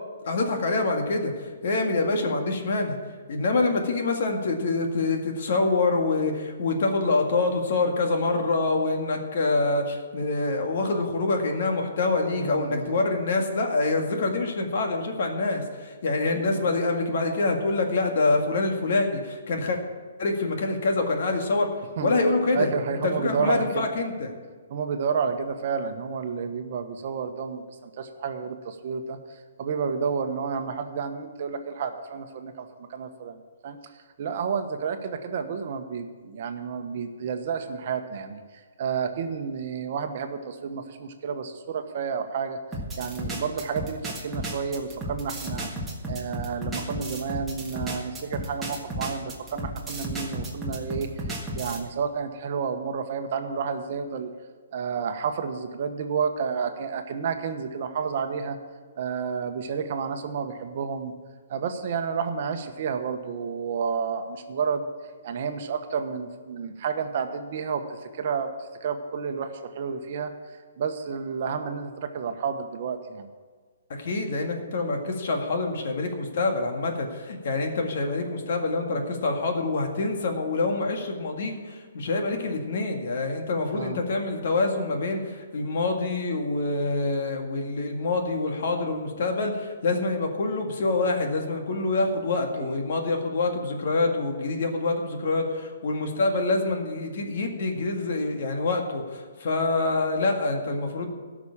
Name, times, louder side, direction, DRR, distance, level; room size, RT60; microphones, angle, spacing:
voice 1, 0.3-3.0 3.3-19.8 20.2-21.7 22.0-22.7 23.0-24.3 73.9-101.1, left 3 dB, 60° left, 3 dB, 2.0 m, -26 dB
voice 2, 12.4-13.0 16.3-16.8 22.0-22.1 22.5-23.9 24.7-33.8 34.2-42.6 43.0-45.7 46.1-54.3 54.7-58.6 59.0-61.1 61.5-64.8 65.2-73.3 83.7-84.0 92.6-92.8, right 6 dB, 50° right, 7 dB, 1.1 m, -31 dB
sound 1, 42.7-51.8, right 1 dB, 5° right, 1.6 m, -33 dB
13.0 x 6.2 x 8.6 m, 1.5 s
hypercardioid pair, 155°, 0 cm